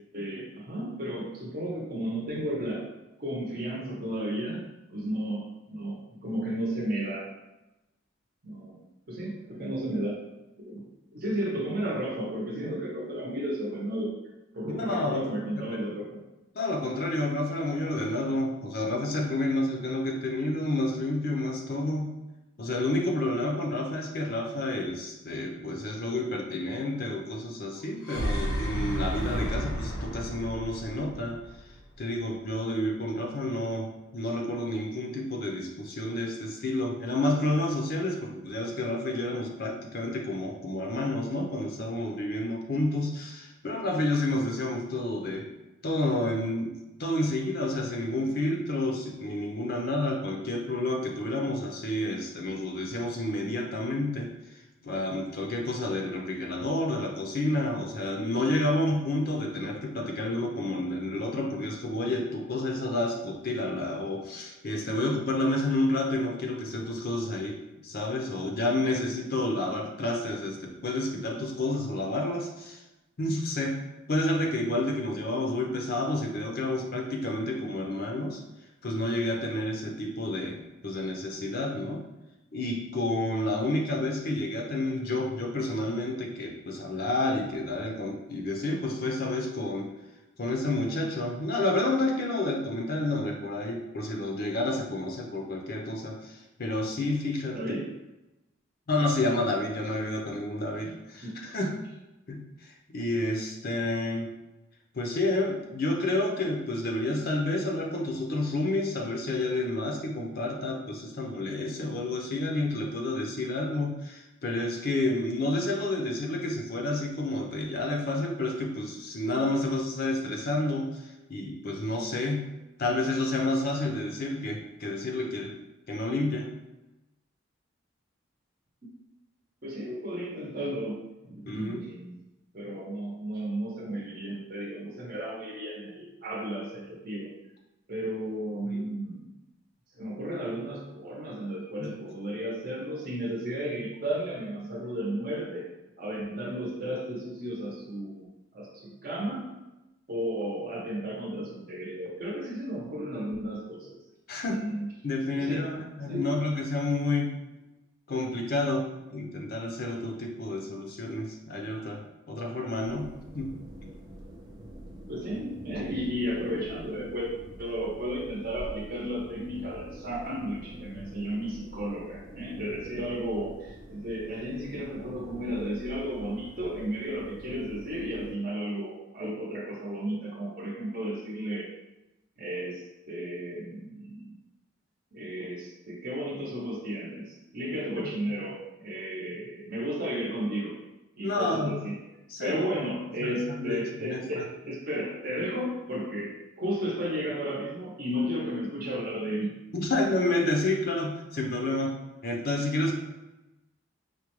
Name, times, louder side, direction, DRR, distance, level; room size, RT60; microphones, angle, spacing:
voice 1, 0.1-2.8 3.2-7.3 8.4-10.2 10.6-10.8 11.1-14.1 14.5-16.2 97.5-97.9 100.8-101.4 129.6-131.0 131.2-132.2 132.5-137.3 137.9-139.3 139.9-145.7 146.0-148.3 148.5-149.5 150.1-154.0 154.5-154.9 155.3-155.7 156.1-156.4 165.1-167.3 167.6-181.7 182.4-184.3 185.1-190.8 191.2-192.0 192.4-199.6, equal, 50° right, -4 dB, 0.8 m, -33 dB
voice 2, 14.7-15.2 15.7-15.8 16.5-22.1 22.6-31.4 32.0-45.5 45.8-72.8 73.2-73.8 74.1-78.4 78.8-82.0 82.5-89.9 90.4-97.6 98.9-101.7 102.3-104.3 104.9-122.4 122.8-125.6 125.9-126.5 131.5-131.8 138.7-138.9 141.8-141.9 154.3-154.7 155.0-157.3 158.1-163.1 163.3-163.5 163.8-164.0 191.2-191.8 192.3-192.6 193.2-194.4 199.7-202.0 202.2-202.9, left 2 dB, 50° left, 1 dB, 0.5 m, -30 dB
sound 1, 27.8-32.0, equal, 80° left, 0.8 m, -32 dB
sound 2, 162.8-178.4, equal, 20° right, 0.4 m, -45 dB
4.8 x 2.2 x 3.0 m, 0.98 s
head